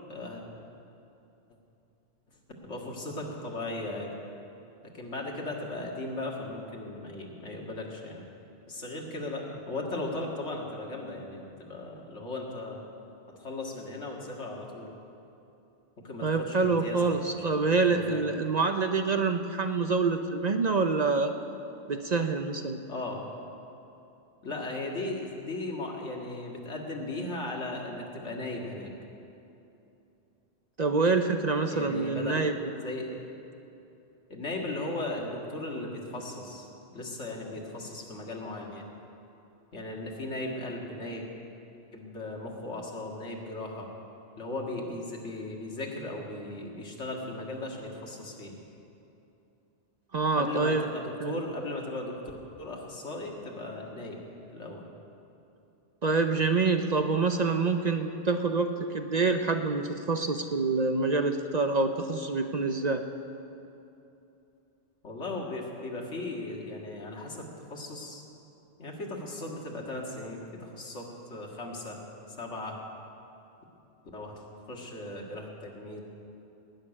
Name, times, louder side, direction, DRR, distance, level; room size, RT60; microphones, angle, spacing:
voice 1, 0.1-0.4 2.6-4.1 4.9-8.2 8.7-12.8 13.4-14.9 16.0-17.0 17.3-18.3 22.9-23.2 24.4-28.9 31.7-33.1 34.3-38.9 39.7-41.2 41.9-43.9 44.4-48.5 50.4-52.2 52.6-54.2 54.5-54.8 65.0-68.2 68.8-72.0 72.3-72.8 74.1-74.3 74.7-76.0, left 2 dB, 85° left, -1 dB, 2.2 m, -37 dB
voice 2, 16.2-21.3 21.9-22.8 30.8-32.7 50.1-50.9 51.2-51.4 56.0-63.0, right 4 dB, 45° right, 6 dB, 0.6 m, -26 dB
19.5 x 6.8 x 9.8 m, 2.8 s
omnidirectional pair, 1.2 m